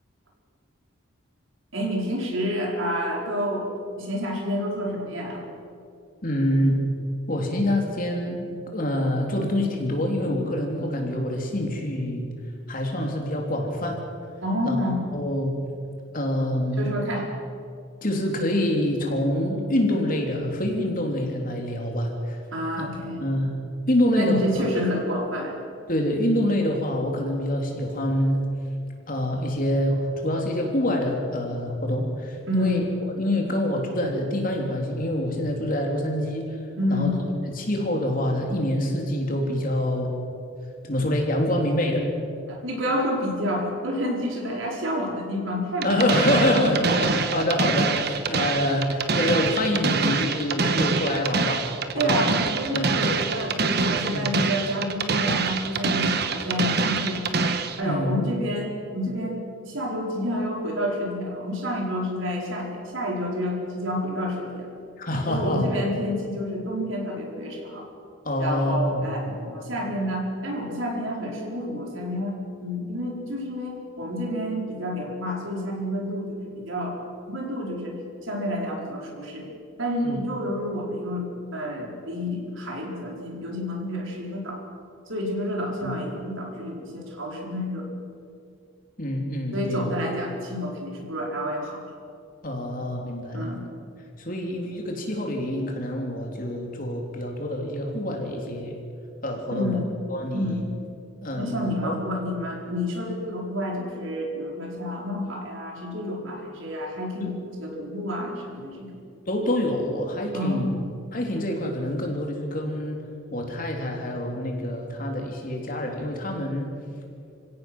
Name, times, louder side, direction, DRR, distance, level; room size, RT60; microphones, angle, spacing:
voice 1, 1.7-5.4 14.4-15.0 16.8-17.3 22.5-23.2 24.1-25.6 32.5-32.8 36.8-37.2 42.5-47.5 48.1-48.2 51.9-57.3 57.8-64.8 65.3-67.9 68.4-77.0 77.3-79.5 79.8-84.6 85.1-87.9 89.5-91.8 93.3-93.6 99.5-99.9 100.3-100.7 101.4-109.0 110.3-110.8, equal, 70° right, -1 dB, 4.7 m, -29 dB
voice 2, 6.2-6.8 7.3-12.3 12.7-14.0 14.6-14.8 15.1-15.5 16.1-16.9 18.0-22.4 22.8-22.9 23.2-23.5 23.9-24.4 25.9-28.4 29.1-32.8 33.1-36.6 36.9-37.1 37.5-40.1 40.8-42.1 45.8-51.6 51.9-52.2 52.7-52.9 54.1-54.3 57.8-58.1 65.0-65.6 68.2-69.1 80.0-80.2 85.8-85.9 89.0-89.9 92.4-93.5 94.2-98.8 99.2-99.8 100.1-100.6 101.2-102.0 107.2-107.3 109.3-110.7 111.1-113.0 113.3-116.7, left 1 dB, 40° left, 1 dB, 3.3 m, -26 dB
sound 1, 45.8-57.8, right 4 dB, 50° right, 1.2 m, -25 dB
27.0 x 16.5 x 6.3 m, 2.5 s
head